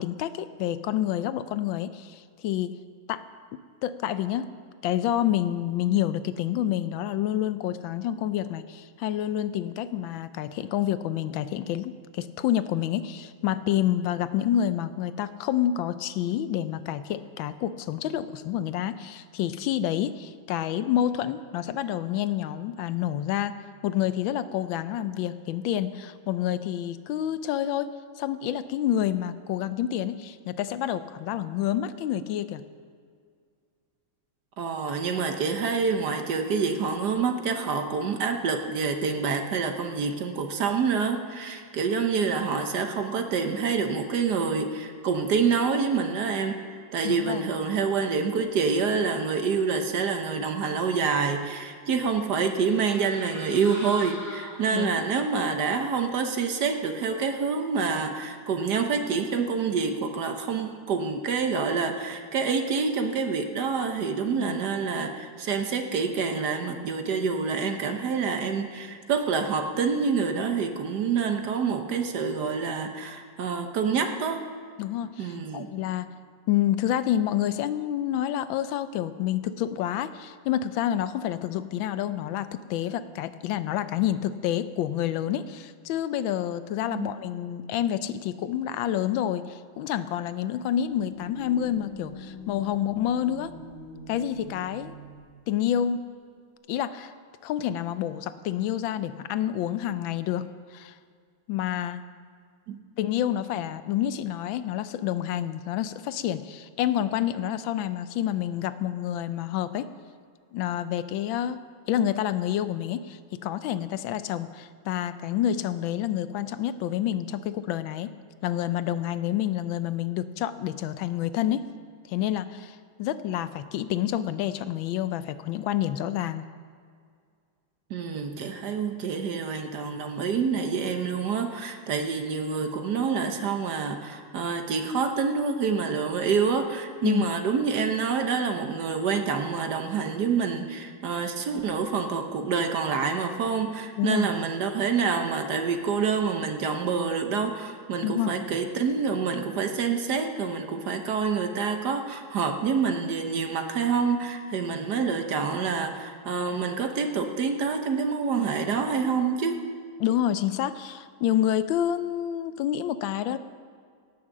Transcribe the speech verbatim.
tính cách ấy, về con người, góc độ con người ấy, thì tại tự, tại vì nhá, cái do mình mình hiểu được cái tính của mình, đó là luôn luôn cố gắng trong công việc này, hay luôn luôn tìm cách mà cải thiện công việc của mình, cải thiện cái cái thu nhập của mình ấy, mà tìm và gặp những người mà người ta không có chí để mà cải thiện cái cuộc sống, chất lượng cuộc sống của người ta, thì khi đấy cái mâu thuẫn nó sẽ bắt đầu nhen nhóm và nổ ra. Một người thì rất là cố gắng làm việc kiếm tiền, một người thì cứ chơi thôi. Xong ý là cái người mà cố gắng kiếm tiền ấy, người ta sẽ bắt đầu cảm giác là ngứa mắt cái người kia kìa. Ờ, nhưng mà chị thấy ngoại trừ cái việc họ ngứa mắt, chắc họ cũng áp lực về tiền bạc hay là công việc trong cuộc sống nữa. Kiểu giống như là họ sẽ không có tìm thấy được một cái người cùng tiếng nói với mình đó em. Tại vì Đúng bình rồi. thường theo quan điểm của chị á, là người yêu là sẽ là người đồng hành lâu dài, chứ không phải chỉ mang danh là người yêu thôi. Nên Ừ. là nếu mà đã không có suy xét được theo cái hướng mà cùng nhau phát triển trong công việc, hoặc là không cùng cái gọi là cái ý chí trong cái việc đó, thì đúng là nên là xem xét kỹ càng lại. Mặc dù cho dù là em cảm thấy là em rất là hợp tính với người đó, thì cũng nên có một cái sự gọi là ờ, cân nhắc đó. Đúng rồi. Ừ. Tại vì là ừm, thực ra thì mọi người sẽ nói là ơ sao kiểu mình thực dụng quá ấy. Nhưng mà thực ra là nó không phải là thực dụng tí nào đâu, nó là thực tế, và cái ý là nó là cái nhìn thực tế của người lớn ấy. Chứ bây giờ thực ra là bọn mình, em và chị thì cũng đã lớn rồi, cũng chẳng còn là những đứa con nít mười tám hai mươi mà kiểu màu hồng mộng mơ nữa. Cái gì thì cái, tình yêu, ý là không thể nào mà bổ dọc tình yêu ra để mà ăn uống hàng ngày được, mà tình yêu nó phải là đúng như chị nói ấy, nó là sự đồng hành, nó là sự phát triển. Em còn quan niệm đó là sau này mà khi mà mình gặp một người mà hợp ấy, là về cái ờ, ý là người ta là người yêu của mình ấy, thì có thể người ta sẽ là chồng, và cái người chồng đấy là người quan trọng nhất đối với mình trong cái cuộc đời này ấy. Là người mà đồng hành với mình, là người mà mình được chọn để trở thành người thân ấy. Thế nên là rất là phải kỹ tính trong vấn đề chọn người yêu, và phải có những quan điểm rõ ràng. Ừ, chị thấy chị thì hoàn toàn đồng ý này với em luôn á. Tại vì nhiều người cũng nói là sao mà ờ, chị khó tính quá khi mà lựa người yêu á. Ừ. Nhưng mà đúng như em nói, đó là một người quan trọng mà đồng hành với mình ờ, suốt nửa phần còn cuộc đời còn lại mà, phải không? Đúng Nên rồi. là mình đâu thể nào mà tại vì cô đơn mà mình chọn bừa được đâu. Mình Đúng cũng rồi. phải kỹ tính, rồi mình cũng phải xem xét, rồi mình cũng phải coi người ta có hợp với mình về nhiều mặt hay không, thì mình mới lựa chọn là ờ, mình có tiếp tục tiến tới trong cái mối quan hệ đó hay không chứ. Đúng rồi, chính xác. Nhiều người cứ cứ nghĩ một cái đó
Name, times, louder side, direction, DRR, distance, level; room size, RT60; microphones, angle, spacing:
voice 1, 0.0-2.7 3.1-3.2 3.8-4.5 4.8-23.6 23.8-27.9 28.2-32.6 47.0-47.5 54.7-55.1 74.8-76.1 76.5-93.5 94.1-94.9 95.5-96.0 96.7-97.1 97.4-100.4 100.7-100.9 101.5-102.0 103.0-109.9 110.5-111.6 111.9-118.1 118.4-121.6 122.1-126.5 137.0-137.3 144.0-144.3 148.0-148.3 160.0-163.4, left 11 dB, 80° left, 13 dB, 1.3 m, -28 dB
voice 2, 34.6-46.6 46.9-74.4 75.2-75.7 86.9-87.2 102.7-102.8 127.9-159.6, right 5 dB, 60° right, 5 dB, 1.4 m, -27 dB
sound 1, 52.5-55.2, left 1 dB, 10° left, 2.1 m, -43 dB
sound 2, 90.8-95.5, left 1 dB, 55° left, 3.6 m, -44 dB
17.5 x 6.5 x 7.2 m, 2.1 s
omnidirectional pair, 2.1 m